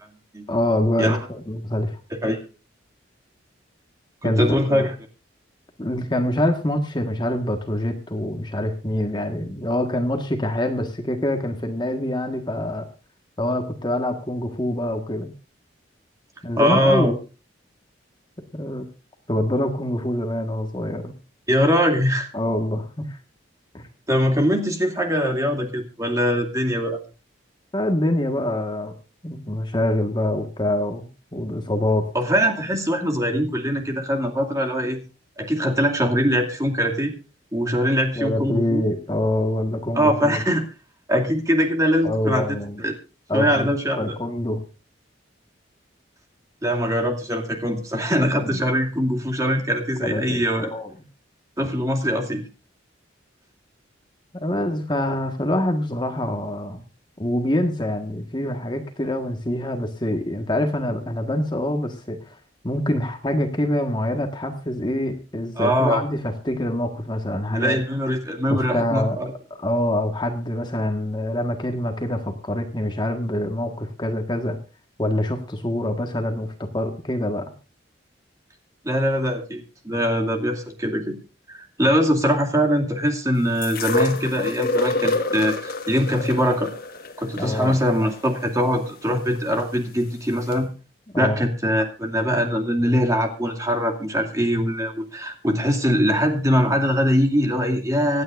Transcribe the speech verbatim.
اه أجواء يلا. مختلفة. دي حقيقة. كنت كان هتقول حاجة. كان مش عارف ماتش، مش عارف بتروجيت ومش عارف مين يعني، هو كان ماتش كحيان بس كده كده كان في النادي يعني ف فهو أنا كنت بلعب كونج فو بقى وكده من زمان اه. قوي. آه، كنت بتدرب كونج فو زمان وأنا صغير. يا راجل. اه والله. طب ما كملتش ليه في حاجة رياضة كده ولا الدنيا بقى؟ لا الدنيا بقى مشاغل بقى وبتاع هو والإصابات. فعلا تحس واحنا صغيرين كلنا كده خدنا فترة اللي هو ايه، اكيد خدت لك شهرين لعبت فيهم كاراتيه وشهرين لعبت فيهم ولا في كونج فو. اه ولا كونج اه ف فو اكيد كده كده لازم تكون عديت أو شوية على ده أو وشوية على ده. تايكوندو. لا ما جربتش انا تايكوندو بصراحة. انا خدت شهرين كونج فو شهرين كاراتيه زي كاراتيه اي اه. طفل مصري اصيل. بس ف... فالواحد بصراحة وبينسى يعني في حاجات كتير أوي بنسيها، بس أنت عارف أنا أنا بنسى أه بس ممكن حاجة كده معينة تحفز إيه الذاكرة عندي، اه فأفتكر الموقف مثلا تلاقي حاجات الميموري الميموري راحت شفتها نطة. أه، أو حد مثلا رمى كلمة كده فكرتني مش عارف بموقف كذا كذا، ولا شفت صورة مثلا وافتكرت كده بقى. لا لا لا ده اكيد ده ده بيحصل كده كده. لا بس بصراحة فعلا تحس إن زمان كده أيام زمان كانت آه، اليوم كان فيه بركة. كنت تصحى اه مثلا من الصبح تقعد تروح بيت أروح بيت جدتي مثلا. لا اه كانت آه، كنا بقى ن- نلعب ونتحرك ومش عارف إيه ون- وتحس ال- لحد ما ميعاد الغدا يجي اللي هو إيه يا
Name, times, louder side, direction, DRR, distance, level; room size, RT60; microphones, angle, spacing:
voice 1, 0.5-2.0 4.2-4.4 4.7-4.9 5.8-12.9 13.4-15.3 16.4-17.2 18.5-18.9 19.3-21.1 22.3-23.2 23.7-23.9 27.7-28.9 29.2-31.1 31.3-32.1 38.2-40.4 42.0-42.8 43.3-43.7 44.0-44.6 48.1-48.6 50.0-50.9 54.4-56.8 57.2-62.4 62.6-67.8 68.5-69.2 69.6-74.6 75.0-77.5 87.4-87.8 91.1-91.4, left 1 dB, 25° left, 5 dB, 1.5 m, -25 dB
voice 2, 4.2-4.9 16.6-17.1 21.5-22.3 24.1-27.0 32.1-35.0 35.4-37.1 37.5-38.8 40.0-40.6 41.1-42.9 43.3-44.2 46.6-50.7 51.6-52.4 65.6-66.0 67.5-69.3 78.8-81.1 81.5-86.7 87.2-90.7 91.2-98.2, equal, 15° right, 2 dB, 2.4 m, -22 dB
sound 1, 83.6-89.7 90.5-90.6, left 2 dB, 50° left, 1.6 m, -27 dB
26.0 x 9.4 x 2.5 m, 0.33 s
head